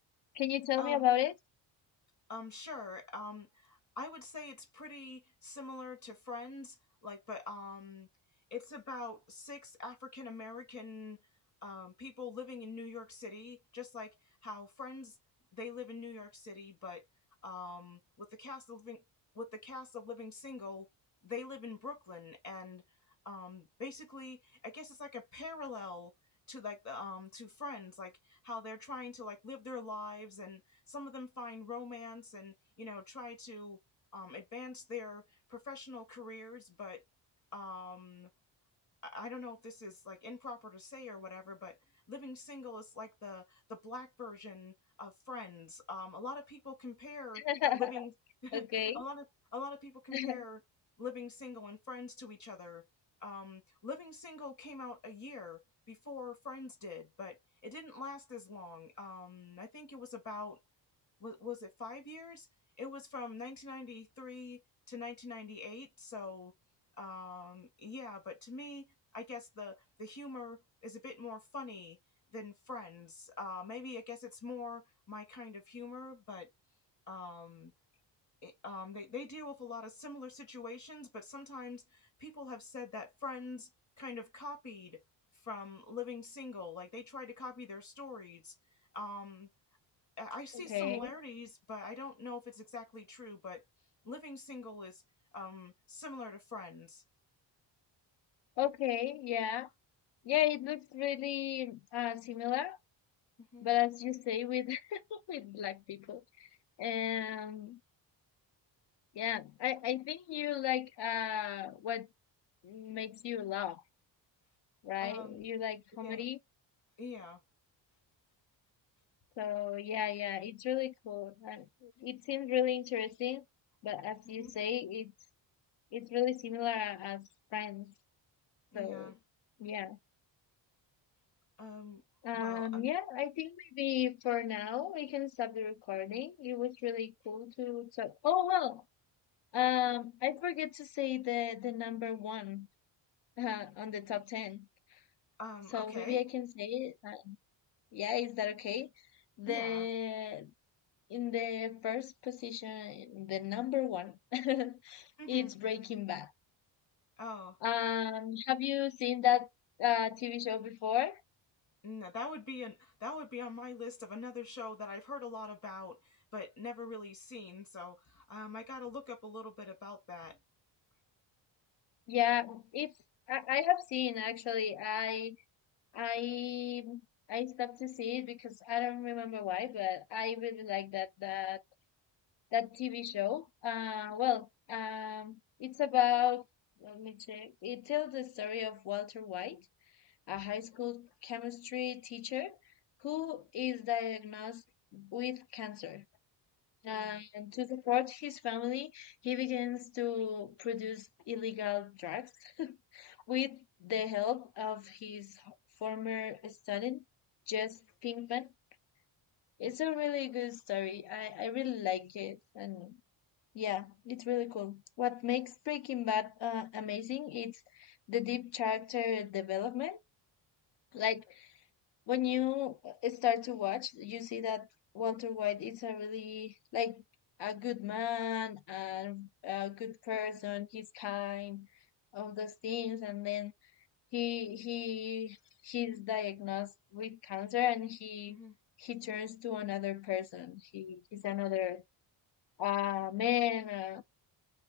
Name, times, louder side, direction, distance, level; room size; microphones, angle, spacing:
voice 1, 0.3-1.3 47.3-47.9 48.5-49.0 50.1-50.4 90.7-91.1 98.6-99.7 100.2-102.8 103.6-106.5 106.8-107.8 109.1-112.1 112.6-113.8 114.8-116.4 119.4-123.4 123.8-125.1 125.9-127.9 128.7-129.1 129.6-130.0 132.2-138.8 139.5-142.7 143.4-144.7 145.7-147.4 147.9-148.9 149.4-150.5 151.1-156.3 157.6-159.5 159.8-161.2 172.1-172.9 173.3-175.4 175.9-177.0 177.3-181.6 182.5-186.4 186.8-189.7 190.3-192.6 193.0-194.6 194.9-196.0 196.8-205.5 205.8-207.0 207.5-208.5 209.6-213.0 213.5-220.0 220.9-221.5 222.1-224.7 224.9-227.0 227.4-231.7 232.1-233.5 234.1-235.4 235.6-238.4 238.8-241.8 242.6-244.0, left 11 dB, 60° left, 0.6 m, -35 dB
voice 2, 2.3-8.1 8.5-11.2 11.6-14.1 14.4-15.2 15.5-17.0 17.4-19.0 19.3-20.8 21.2-22.8 23.2-26.1 26.5-33.8 34.1-35.2 35.5-37.0 37.5-38.3 39.0-41.7 42.1-44.7 45.0-47.4 47.7-48.1 48.4-49.2 49.5-50.6 51.0-52.8 53.2-55.6 55.9-57.4 57.6-60.6 61.2-62.5 62.8-64.6 64.9-66.5 67.0-72.0 72.3-76.5 77.1-77.7 78.4-83.7 84.0-85.0 85.4-88.5 88.9-89.5 90.2-93.6 94.0-95.0 95.3-97.0 103.4-103.7 115.0-115.4 116.0-116.3 117.0-117.4 124.3-124.5 128.7-129.1 131.6-132.0 132.3-132.9 145.4-146.2 149.5-149.9 155.2-155.5 157.2-157.6 161.8-170.4 196.8-197.2 204.0-204.2 238.3-238.6 241.2-241.4, left 4 dB, 40° left, 1.2 m, -45 dB
2.7 x 2.5 x 3.3 m
cardioid pair, 120°, 46 cm